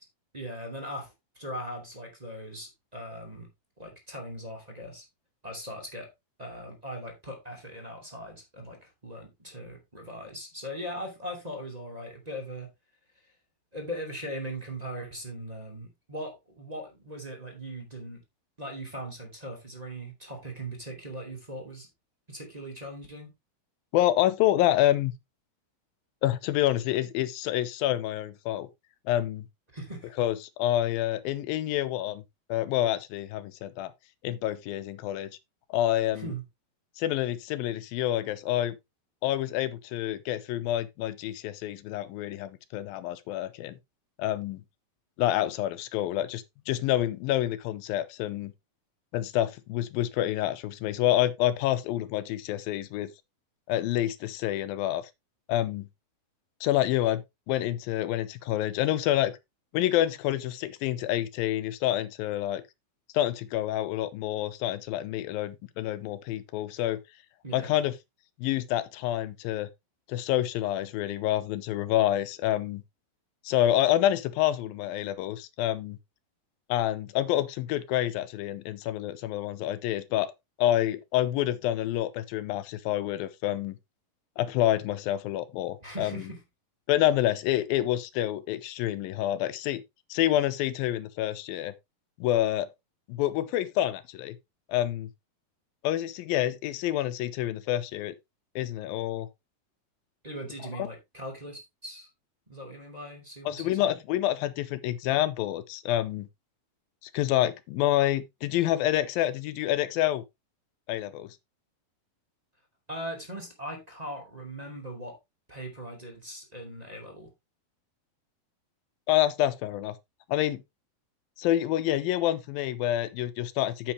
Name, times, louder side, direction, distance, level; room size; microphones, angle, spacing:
voice 1, 0.3-3.5 3.8-5.1 5.4-6.1 6.4-12.7 13.7-18.2 18.6-21.9 22.3-23.3 29.7-30.1 36.1-36.4 67.4-67.8 85.8-86.4 100.2-102.1 102.5-104.0 112.9-115.2 115.5-117.3, equal, 15° right, 2.0 m, -39 dB
voice 2, 23.9-25.1 26.2-28.7 29.1-29.5 30.2-32.2 32.5-33.9 34.2-35.3 35.7-36.3 37.0-38.8 39.2-43.8 44.2-44.6 45.2-48.5 49.1-53.1 53.7-55.1 55.5-55.9 56.6-59.3 59.7-62.6 63.1-67.0 67.5-67.9 68.4-69.7 70.1-72.8 73.4-76.0 76.7-80.3 80.6-83.8 84.4-86.2 86.9-89.8 90.1-91.7 92.2-92.7 93.1-94.4 94.7-95.1 95.8-98.1 98.6-99.3 100.7-100.9 103.5-106.3 107.1-110.2 110.9-111.3 119.1-120.0 120.3-120.6 121.4-123.9, left 13 dB, 85° left, 2.5 m, -28 dB
8.9 x 7.9 x 3.2 m
omnidirectional pair, 4.2 m